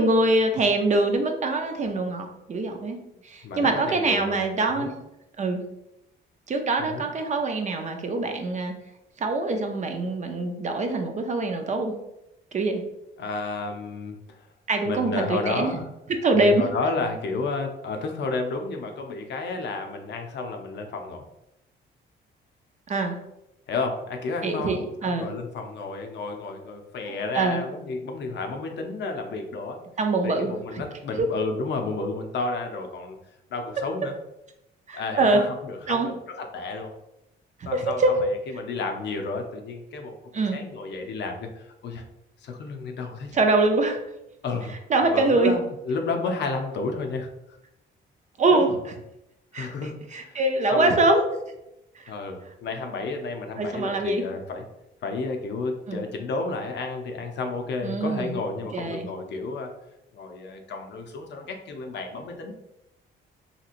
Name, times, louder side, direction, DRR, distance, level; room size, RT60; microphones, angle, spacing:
voice 1, 0.0-3.0 3.2-4.9 5.4-5.6 6.5-8.7 9.2-11.9 12.5-12.8 14.7-15.8 16.1-16.6 22.9-23.2 24.4-24.8 25.0-25.3 27.1-27.6 30.0-30.8 31.2-31.3 34.9-35.4 35.9-36.1 37.6-38.1 40.3-40.6 43.3-44.0 44.9-45.6 48.4-48.7 49.5-49.7 50.1-51.2 52.0-52.1 53.6-54.2 55.9-56.0 57.8-58.4 58.7-59.1, right 2 dB, 35° right, 4 dB, 0.5 m, -24 dB
voice 2, 3.4-4.3 4.8-4.9 6.8-7.0 13.2-14.4 14.9-15.9 16.3-21.2 23.7-29.8 30.2-33.2 33.5-34.2 34.9-36.9 37.6-42.0 42.4-43.4 44.4-44.7 45.0-47.3 48.5-48.7 49.5-50.4 50.7-51.0 52.1-54.6 55.0-59.7 60.1-62.5, left 3 dB, 60° left, 4 dB, 0.5 m, -31 dB
2.8 x 2.8 x 2.4 m, 0.87 s
cardioid pair, 90°, 20 cm